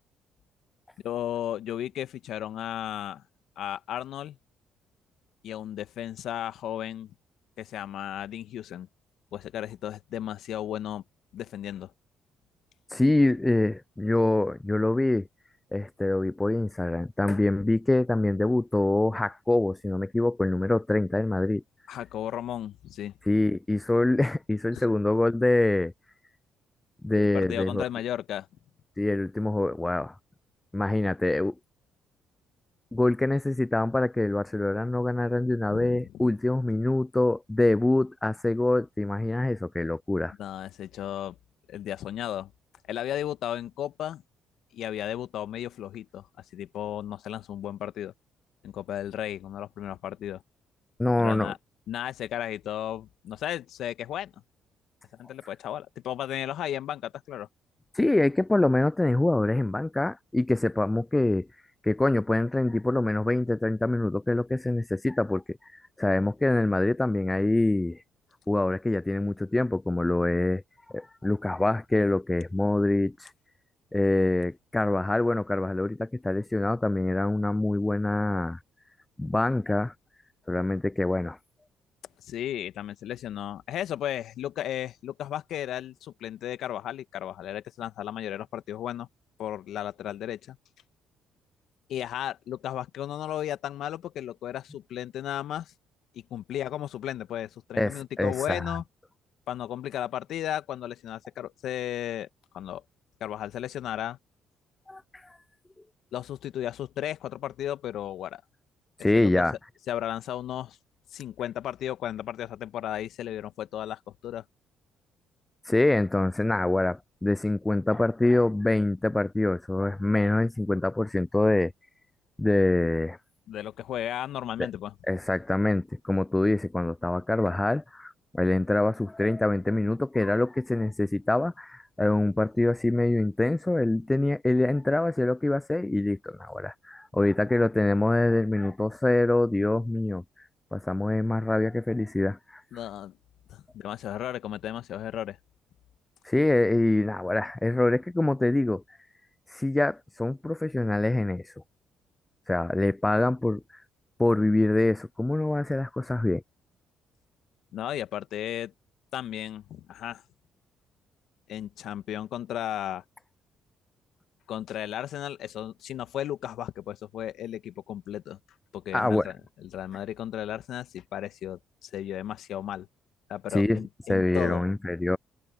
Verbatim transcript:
Yo, yo vi que ficharon a, a Arnold y a un defensa joven que se llama Dean Houston. Pues ese carecito es demasiado bueno defendiendo. Sí, eh, yo, yo lo vi, este, lo vi por Instagram. También vi que también debutó Jacobo, si no me equivoco, el número treinta del Madrid. Jacobo Ramón, sí, Sí, hizo el, hizo el segundo gol de, del de, partido de contra el Mallorca. sí, el último juego. Wow. Imagínate, u- gol que necesitaban para que el Barcelona no ganaran de una vez, últimos minutos, debut, hace gol. ¿Te imaginas eso? Qué locura. No, ese hecho el día soñado. Él había debutado en Copa y había debutado medio flojito, así tipo no se lanzó un buen partido en Copa del Rey, uno de los primeros partidos. No, Pero no. nada, nada, ese carajito, no sé, sé que es bueno. Esa gente le puede echar bola. Tipo para tenerlos ahí en banca, ¿estás claro? Sí, hay que por lo menos tener jugadores en banca y que sepamos que, que coño, pueden rendir por lo menos veinte, treinta minutos, que es lo que se necesita, porque sabemos que en el Madrid también hay jugadores que ya tienen mucho tiempo, como lo es eh, Lucas Vázquez, lo que es Modric, eh, Carvajal. Bueno, Carvajal ahorita que está lesionado también era una muy buena banca, solamente que bueno, Sí, también se lesionó. Es eso, pues, Luca, eh, Lucas Vázquez era el suplente de Carvajal y Carvajal era el que se lanzaba la mayoría de los partidos buenos por la lateral derecha. Y ajá, Lucas Vázquez uno no lo veía tan malo porque el loco era suplente nada más y cumplía como suplente, pues sus treinta es minuticos esa. buenos para no complicar la partida. Cuando lesionarse, Car- se, cuando Carvajal se lesionara, lo sustituía a sus tres, cuatro partidos, pero guarda, ese Sí, loco se, ya. se habrá lanzado unos cincuenta partidos, cuarenta partidos esta temporada y se le vieron fue todas las costuras. Sí, entonces nada, ahora de cincuenta partidos, veinte partidos, eso es menos del cincuenta por ciento de, de, De lo que juega de- normalmente, pues. exactamente, como tú dices, cuando estaba Carvajal, él entraba a sus treinta veinte minutos, que era lo que se necesitaba en un partido así medio intenso, él tenía, él entraba, hacía lo que iba a hacer y listo, no, ahora, ahorita que lo tenemos desde el minuto cero, Dios mío, pasamos de más rabia que felicidad. No, demasiados errores, comete demasiados errores. Sí, eh, y nada, ahora, errores que como te digo, si ya son profesionales en eso, o sea, le pagan por, por vivir de eso, ¿cómo no va a hacer las cosas bien? No, y aparte también, ajá, en Champions contra, contra el Arsenal, eso si no fue Lucas Vázquez, pues eso fue el equipo completo. Porque Ah, en el, bueno, Re- el Real Madrid contra el Arsenal sí pareció, se vio demasiado mal. O sea, sí, pero en, se en vieron todo. inferior.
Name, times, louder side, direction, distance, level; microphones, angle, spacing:
voice 1, 1.0-3.2 3.6-4.4 5.4-7.1 7.6-8.9 9.3-11.0 11.3-11.9 21.9-23.1 24.7-24.8 27.2-28.5 35.7-36.3 40.4-41.4 41.7-42.5 42.9-44.2 44.7-46.3 46.5-48.1 48.6-50.4 51.2-51.6 51.9-54.3 55.2-57.5 82.2-89.1 89.4-90.6 91.9-95.7 96.1-98.8 99.5-102.3 102.5-102.8 103.2-104.2 106.1-108.4 109.1-109.4 109.9-110.8 111.1-114.4 123.5-124.9 142.7-143.1 143.5-145.4 157.7-158.7 159.1-160.2 161.5-163.0 164.5-168.4 168.7-169.4 169.6-172.9 173.3-174.6, left 11 dB, 70° left, 1.3 m, -34 dB
voice 2, 12.9-15.3 15.7-21.6 23.3-25.9 27.0-27.8 29.0-30.1 30.7-31.5 32.9-40.3 51.0-51.5 57.9-61.5 61.8-68.0 68.5-70.6 70.9-73.3 73.9-78.6 79.2-79.9 80.5-81.4 97.8-98.8 104.9-105.4 109.0-109.6 115.7-121.7 122.4-123.2 124.6-124.7 125.1-140.2 140.7-142.6 146.2-148.8 149.5-151.5 152.5-153.6 154.2-156.4 168.9-169.3 173.5-173.8 174.1-175.2, left 2 dB, 15° left, 0.3 m, -25 dB
hypercardioid pair, 55°, 0 cm